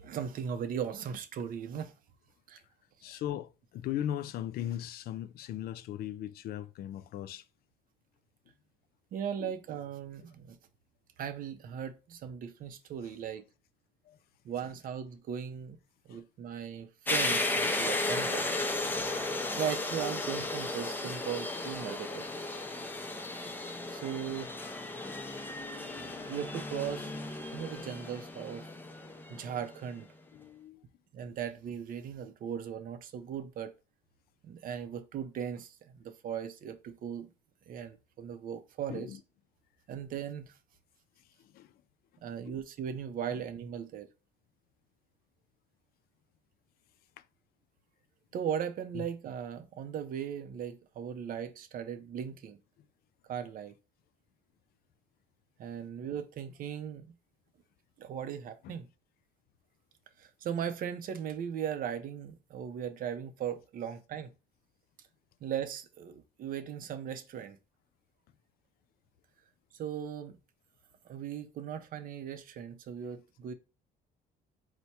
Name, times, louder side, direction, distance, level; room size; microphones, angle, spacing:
voice 1, 0.0-1.9 2.5-2.6 3.1-3.2 9.1-10.6 11.2-13.4 14.4-15.8 16.1-18.5 19.6-22.2 23.9-24.5 26.0-27.1 27.5-28.7 29.3-30.1 31.1-33.7 34.4-37.3 37.7-39.1 39.9-40.5 42.2-44.1 48.3-52.6 53.3-53.7 55.6-57.1 58.0-58.9 60.2-64.3 65.4-67.6 69.8-70.4 71.0-73.5, right 8 dB, 55° right, 0.6 m, -38 dB
voice 2, 3.0-7.4 9.4-9.5 14.1-14.2 16.1-16.2 18.8-19.0 30.3-30.8 38.9-39.2 41.4-41.7 42.4-42.6 43.3-43.4 47.2-47.3 48.9-49.1 58.6-58.8, left 11 dB, 65° left, 0.4 m, -38 dB
dash turboprop plane turning off motor, 17.1-29.8, left 2 dB, 10° left, 0.5 m, -35 dB
4.5 x 2.1 x 4.2 m
cardioid pair, 110°, 17 cm